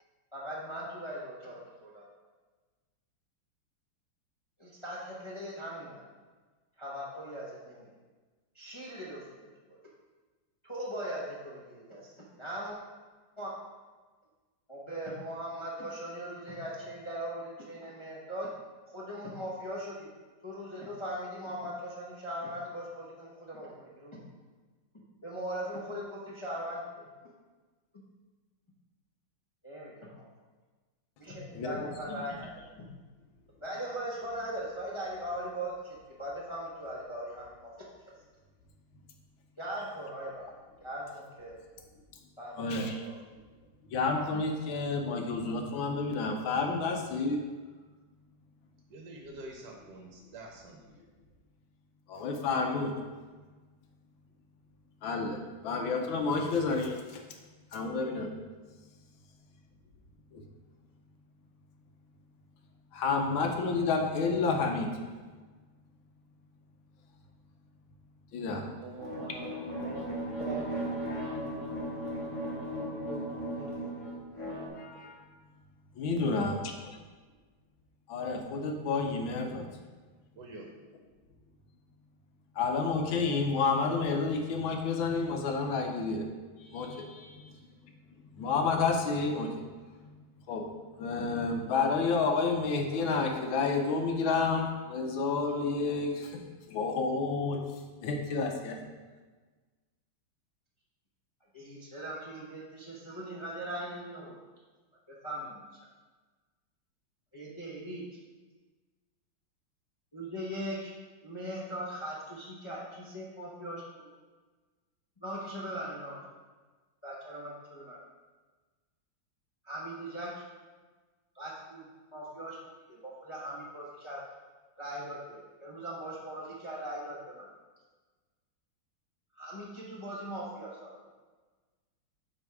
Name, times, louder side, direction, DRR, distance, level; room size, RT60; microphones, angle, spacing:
voice 1, 0.3-2.0 4.6-6.1 6.8-7.9 8.5-9.8 10.6-12.8 13.4-13.5 14.7-18.5 18.9-20.1 20.4-24.2 25.2-27.0 29.6-30.2 31.2-32.9 33.6-37.7 39.6-40.5 40.8-41.6 42.4-43.1 101.5-104.4 105.1-105.6 107.3-108.0 110.1-110.9 111.2-114.1 115.2-116.2 117.0-118.0 119.6-120.4 121.3-121.8 122.1-122.6 122.9-124.2 124.8-127.5 129.3-131.1, equal, 50° left, -5 dB, 0.3 m, -40 dB
voice 2, 31.5-32.2 42.6-43.0 43.9-47.4 52.1-53.0 55.0-55.4 55.6-57.2 57.7-58.3 60.3-60.4 62.9-65.0 68.3-68.7 74.7-75.3 76.0-77.0 78.1-79.7 82.5-86.3 86.6-87.6 88.3-89.7 90.0-90.1 90.5-90.7 91.0-96.4 96.7-97.6 98.0-98.8, left 4 dB, 80° left, 3 dB, 1.6 m, -30 dB
voice 3, 48.9-51.0 80.3-80.7, right 1 dB, 60° right, 1 dB, 1.2 m, -47 dB
voice 4, 68.6-70.7 72.8-73.2 73.5-73.8 74.5-75.0, right 5 dB, 85° right, 1 dB, 1.5 m, -44 dB
sound 1, 69.0-74.7, equal, 15° left, 1.5 m, -36 dB
7.8 x 3.5 x 4.6 m, 1.3 s
omnidirectional pair, 2.2 m